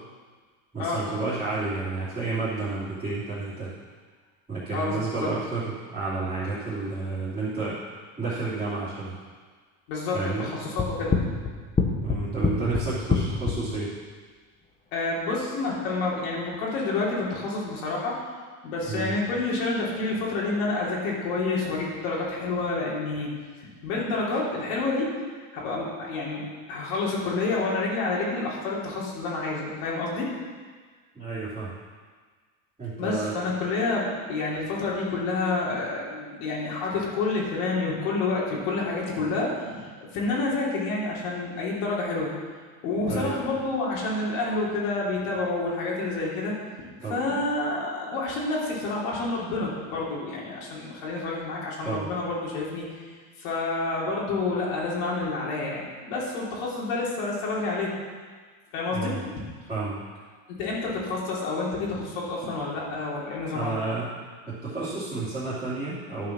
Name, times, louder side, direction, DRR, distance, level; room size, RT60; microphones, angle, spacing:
voice 1, 0.7-3.7 4.5-7.8 8.2-9.2 10.1-10.5 12.0-13.9 18.9-19.1 31.1-31.7 32.8-33.4 43.1-43.3 47.0-47.2 51.8-52.1 58.9-59.2 59.7-60.0 63.5-64.1 64.5-66.3, right 3 dB, 15° right, -13 dB, 3.0 m, -31 dB
voice 2, 4.7-5.3 9.9-11.2 14.9-18.1 18.6-23.3 23.8-25.1 25.5-30.3 33.0-39.8 40.1-42.3 42.8-46.6 47.1-53.0 53.4-57.9 58.7-59.2 60.5-63.8, left 3 dB, 75° left, -4 dB, 3.4 m, -28 dB
sound 1, 10.8-13.6, left 5 dB, 15° left, 1.1 m, -23 dB
11.5 x 5.8 x 6.1 m, 1.5 s
supercardioid pair, 150°, 41 cm